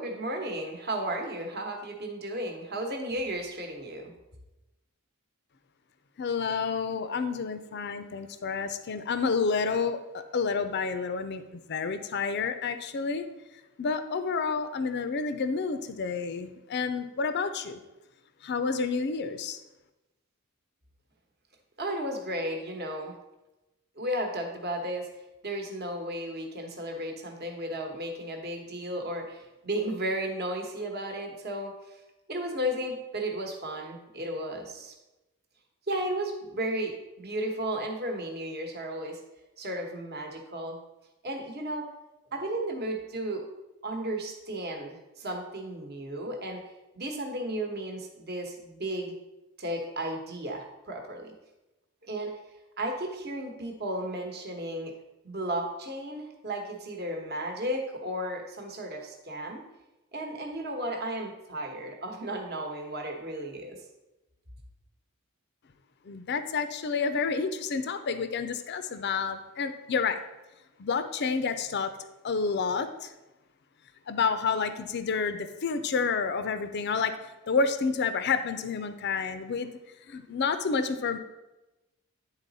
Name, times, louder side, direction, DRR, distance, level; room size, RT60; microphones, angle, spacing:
voice 1, 0.0-4.1 21.8-23.1 24.0-25.1 25.4-32.0 32.3-34.9 35.9-39.2 39.6-40.8 41.2-41.9 42.3-43.5 43.8-46.6 46.9-49.1 49.6-51.3 52.1-52.3 52.8-54.9 55.2-59.6 60.1-63.8, right 1 dB, 45° right, 2 dB, 1.1 m, -34 dB
voice 2, 6.2-11.4 11.7-13.2 13.8-17.8 18.4-19.6 66.1-70.2 70.8-71.9 72.2-73.1 74.1-77.2 77.5-79.7 80.1-81.2, left 5 dB, 50° left, 10 dB, 0.4 m, -29 dB
9.8 x 4.1 x 4.0 m, 1.0 s
head